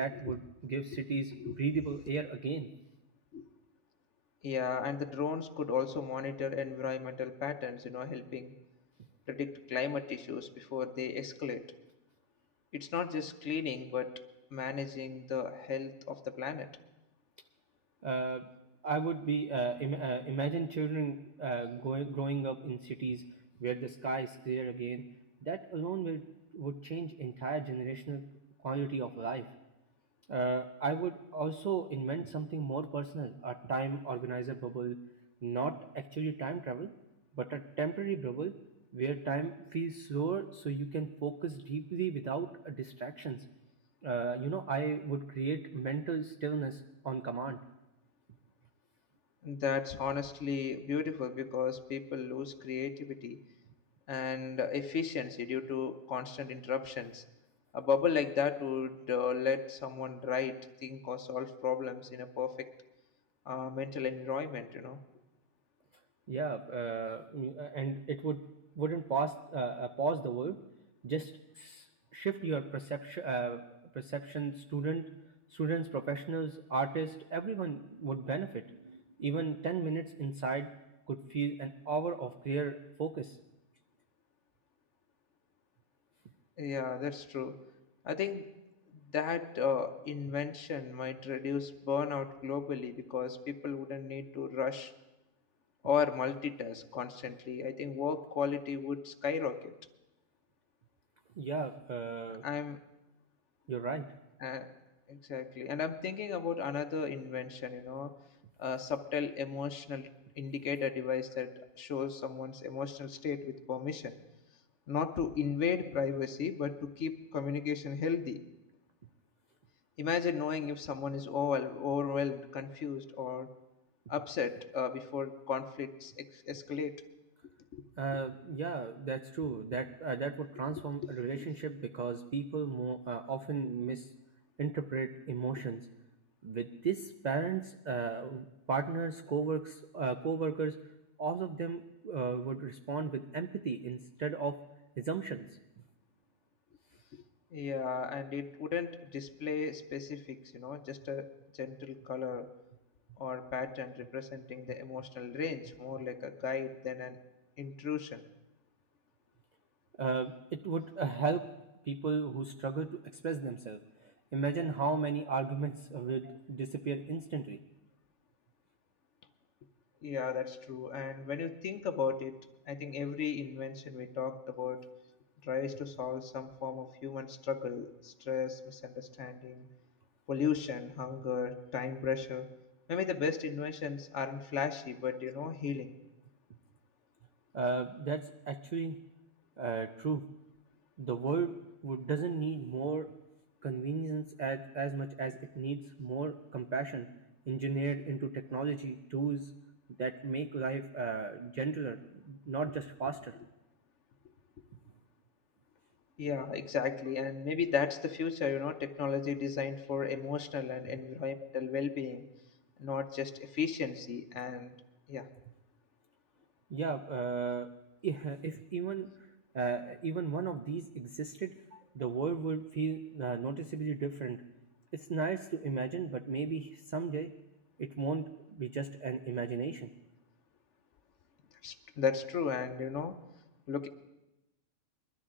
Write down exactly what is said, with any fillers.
That would give cities breathable air again. Yeah, and the drones could also monitor environmental patterns, you know, helping predict climate issues before they escalate. It's not just cleaning, but managing the health of the planet. Uh, I would be uh, Im- uh, imagine children uh, going growing up in cities where the sky is clear again. That alone will would change entire generational quality of life. Uh, I would also invent something more personal, a time organizer bubble, not actually time travel, but a temporary bubble where time feels slower so you can focus deeply without uh, distractions. Uh, you know, I would create mental stillness on command. That's honestly beautiful because people lose creativity and efficiency due to constant interruptions. A bubble like that would uh, let someone write, think, or solve problems in a perfect uh, mental environment, you know. Yeah, uh, mm, uh, and it would wouldn't pause uh, uh, pause the world. Just s- shift your perception. Uh, perception. Student, students, professionals, artists, everyone would benefit. Even ten minutes inside could feel an hour of clear focus. Yeah, that's true. I think that uh, invention might reduce burnout globally because people wouldn't need to rush or multitask constantly. I think work quality would skyrocket. Yeah, uh, I'm you're right. uh, exactly, and I'm thinking about another invention. You know, a subtle emotional indicator device that shows someone's emotional state with permission, not to invade privacy, but to keep communication healthy. Imagine knowing if someone is overwhelmed, overwhelmed confused, or upset uh, before conflicts ex- escalate. Uh, yeah, that's true. That uh, that would transform a relationship because people more uh, often misinterpret emotions. With this, parents, uh, partners, co-workers, uh, co-workers, all of them uh, would respond with empathy instead of assumptions. Yeah, and it wouldn't display specifics, you know, just a gentle color or pattern representing the emotional range, more like a guide than an intrusion. Uh, it would uh, help people who struggle to express themselves. Imagine how many arguments uh, would disappear instantly. Yeah, that's true. And when you think about it, I think every invention we talked about tries to solve some form of human struggle, stress, misunderstanding, pollution, hunger, time pressure. Maybe the best inventions aren't flashy, but you know, healing. Uh, that's actually uh, true. The world would, doesn't need more convenience as, as much as it needs more compassion engineered into technology tools that make life uh, gentler, not just faster. Yeah, exactly. And maybe that's the future, you know, technology designed for emotional and environmental well being, not just efficiency. And yeah, Yeah, uh, if, if even uh, even one of these existed, the world would feel uh, noticeably different. It's nice to imagine, but maybe someday it won't be just an imagination. that's, that's true. And, you know, looking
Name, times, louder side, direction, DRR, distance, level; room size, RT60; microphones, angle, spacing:
voice 1, 0.0-2.7 18.0-18.4 18.8-23.2 23.6-25.0 25.4-26.2 26.5-28.2 28.6-29.5 30.3-35.0 35.4-36.9 37.3-38.5 38.9-43.4 44.0-47.6 66.3-68.4 68.8-70.6 71.0-71.9 72.1-73.6 73.9-75.1 75.5-80.7 81.1-83.4 101.4-102.4 103.7-104.0 128.0-134.1 134.6-135.8 136.4-140.8 141.2-144.6 145.0-145.5 160.0-161.4 161.8-162.9 163.2-167.6 187.5-189.0 189.6-190.2 191.0-191.5 191.8-193.1 193.6-197.1 197.5-199.5 200.0-203.4 216.7-217.7 218.0-219.1 219.5-224.4 224.9-227.3 227.8-228.2 228.5-229.9, right 5 dB, 80° right, 7 dB, 0.3 m, -35 dB
voice 2, 4.4-8.5 9.3-11.7 12.7-14.2 14.5-16.7 49.4-53.4 54.1-57.2 57.7-62.7 63.5-65.0 86.6-87.6 88.0-88.5 88.9-94.9 95.8-99.7 102.4-102.8 104.4-104.7 105.1-108.1 108.6-110.1 110.4-114.2 114.9-118.4 120.0-123.5 124.1-126.9 127.7-127.8 128.1-128.2 131.4-131.5 147.1-147.2 147.5-151.3 151.6-152.5 153.2-157.2 157.6-158.2 170.0-172.4 172.7-174.9 175.4-179.7 180.3-182.5 182.9-185.9 206.2-212.2 212.8-214.7 215.1-215.3 231.6-233.1 233.7-233.9, left 6 dB, 60° left, 9 dB, 1.0 m, -35 dB
21.5 x 12.5 x 3.7 m, 0.97 s
omnidirectional pair, 1.5 m